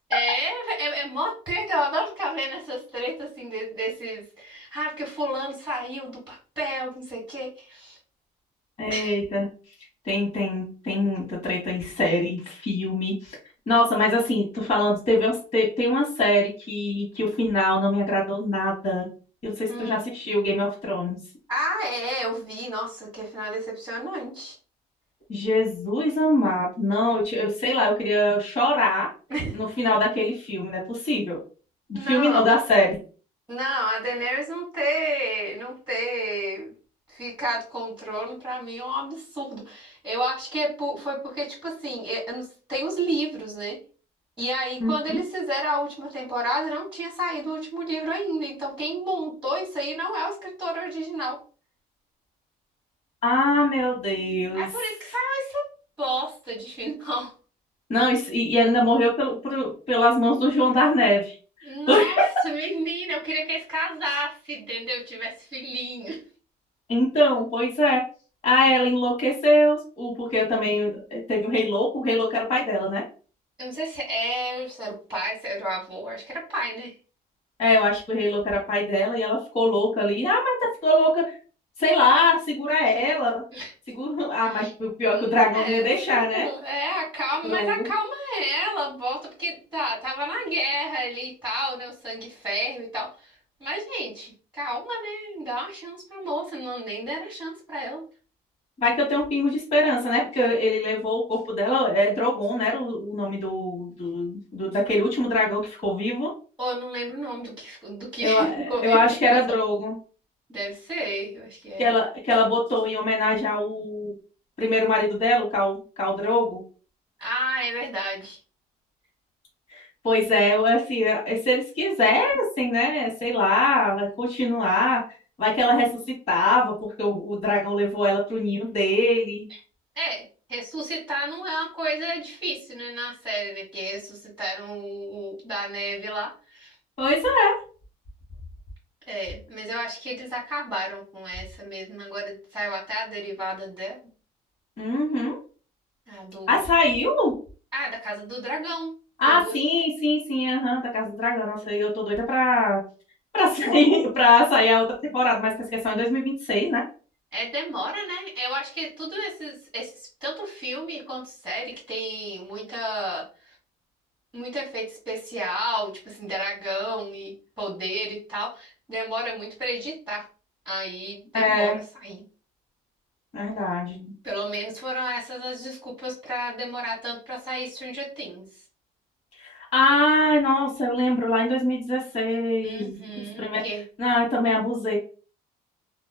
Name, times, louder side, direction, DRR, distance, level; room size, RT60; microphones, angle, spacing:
voice 1, 0.1-8.0 8.9-9.2 19.7-20.0 21.5-24.5 29.3-29.6 31.9-32.5 33.5-36.7 37.1-43.8 44.4-51.4 54.5-55.7 56.0-57.3 61.6-62.2 62.4-66.2 73.6-76.9 83.5-83.7 84.4-84.7 85.1-93.3 93.6-98.0 106.6-109.0 109.3-109.4 110.5-111.9 117.2-118.4 129.5-129.6 129.9-136.7 139.1-144.0 146.1-146.6 147.7-148.9 149.2-149.5 157.3-163.5 164.3-170.2 170.6-172.2 174.2-178.4 182.6-183.8, right 1 dB, 5° right, -4 dB, 1.3 m, -31 dB
voice 2, 8.8-9.5 10.1-13.4 13.7-19.1 19.4-21.2 25.3-29.1 29.5-31.4 31.9-33.0 44.8-45.2 53.2-54.7 57.9-61.3 61.9-62.3 66.9-68.0 68.4-73.0 77.6-80.5 80.8-81.2 81.8-83.4 83.9-86.5 87.5-87.8 98.8-106.3 108.2-110.0 111.8-114.1 114.6-116.6 119.7-125.0 125.4-125.9 126.3-129.5 137.0-137.6 144.8-145.4 146.5-147.3 149.2-152.8 153.3-155.5 155.8-156.8 171.3-171.8 173.3-174.1 179.7-183.0 183.4-183.6 184.0-185.0, left 1 dB, 40° left, -3 dB, 1.1 m, -22 dB
3.0 x 2.1 x 2.2 m, 0.37 s
cardioid pair, 110°, 17 cm